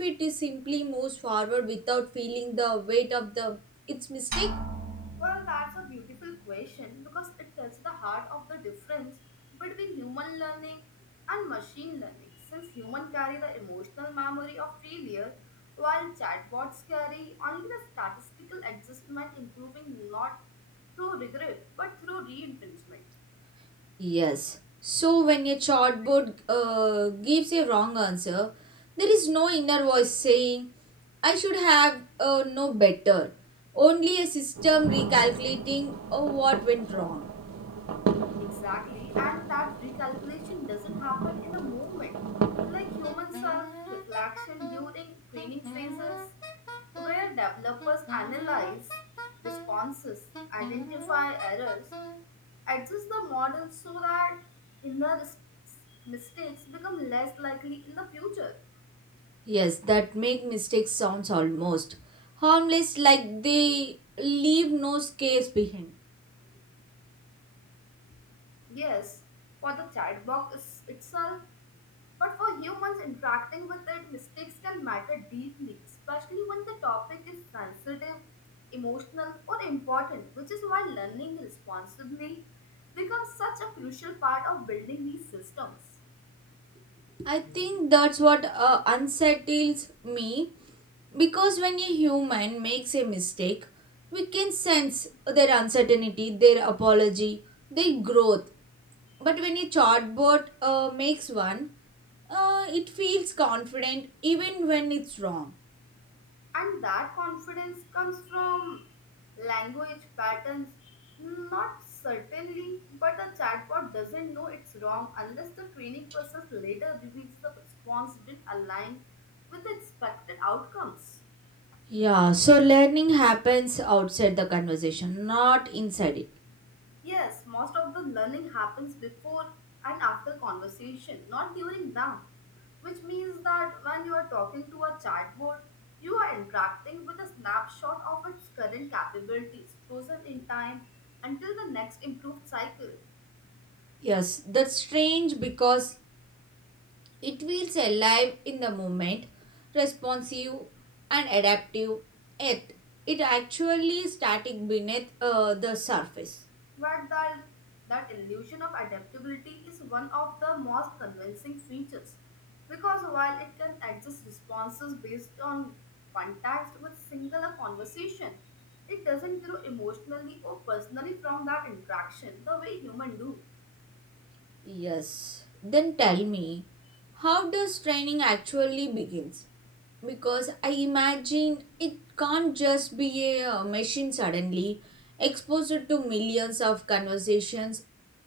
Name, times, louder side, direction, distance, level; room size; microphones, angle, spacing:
voice 1, 0.0-3.6 3.9-4.5 24.0-24.6 24.8-28.5 29.0-30.7 31.2-33.3 33.7-37.3 59.5-61.8 62.4-63.9 64.2-65.9 87.2-89.7 90.0-90.5 91.1-93.5 94.1-97.4 97.7-98.4 99.2-101.7 102.3-105.5 121.9-126.2 144.0-145.9 147.2-149.2 149.7-150.6 151.1-152.0 152.4-152.6 153.1-156.4 174.7-176.6 177.2-179.3 180.0-184.7 185.2-187.8, right 3 dB, 25° right, 0.6 m, -25 dB
sound 1, 4.3-6.2, right 2 dB, 45° right, 1.4 m, -36 dB
voice 2, 5.2-7.3 7.6-9.1 9.6-10.8 11.3-12.1 12.5-15.3 15.8-18.2 18.5-20.4 21.0-23.0 38.4-42.1 42.6-46.2 47.0-48.8 49.4-50.2 50.5-51.8 52.7-54.4 54.8-55.3 56.1-58.6 68.7-69.1 69.6-70.6 70.9-71.4 72.2-75.8 76.1-78.2 78.7-82.4 83.0-85.8 87.5-87.8 104.3-104.5 106.5-108.8 109.4-110.7 111.2-111.8 112.0-117.5 117.9-119.0 119.5-121.0 127.0-129.5 129.8-132.2 132.8-135.6 136.0-140.8 141.2-143.0 156.8-157.5 157.9-162.0 162.7-165.7 166.1-168.4 168.9-173.4, left 4 dB, 70° left, 0.6 m, -34 dB
sound 2, 34.6-43.2, right 6 dB, 80° right, 0.4 m, -33 dB
Wind instrument woodwind instrument, 43.0-44.9 45.4-47.3 47.8-49.8 50.3-52.2, left 1 dB, 20° left, 0.6 m, -41 dB
6.7 x 2.6 x 2.8 m
head